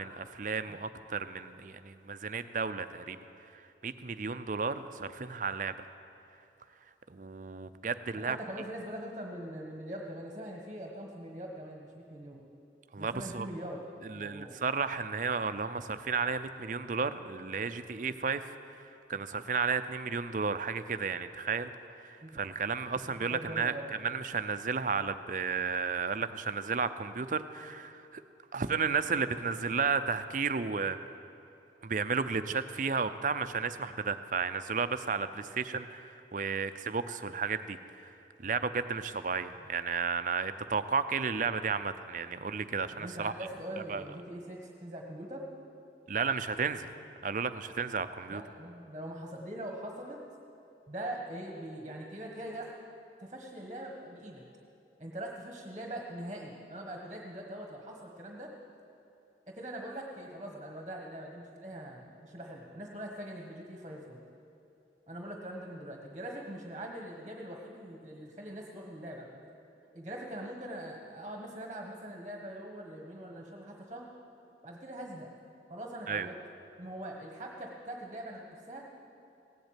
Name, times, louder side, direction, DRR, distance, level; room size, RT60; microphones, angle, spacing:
voice 1, 0.0-3.2 3.5-5.7 7.1-8.4 12.9-13.5 14.1-18.8 19.1-23.7 24.0-28.2 28.5-31.0 31.8-38.1 38.4-43.3 43.9-44.0 46.1-46.9 47.2-48.4 76.1-76.3, right 5 dB, 45° right, 11 dB, 0.5 m, -33 dB
voice 2, 8.3-12.4 13.0-13.8 14.1-14.6 22.2-22.4 23.2-23.9 42.9-45.5 48.3-50.2 50.9-52.7 53.2-54.5 55.0-58.5 59.5-64.2 65.1-69.3 69.9-74.1 74.6-75.3 75.7-76.4 76.8-78.9, right 1 dB, 25° right, 1 dB, 1.3 m, -42 dB
17.0 x 8.1 x 9.0 m, 2.8 s
head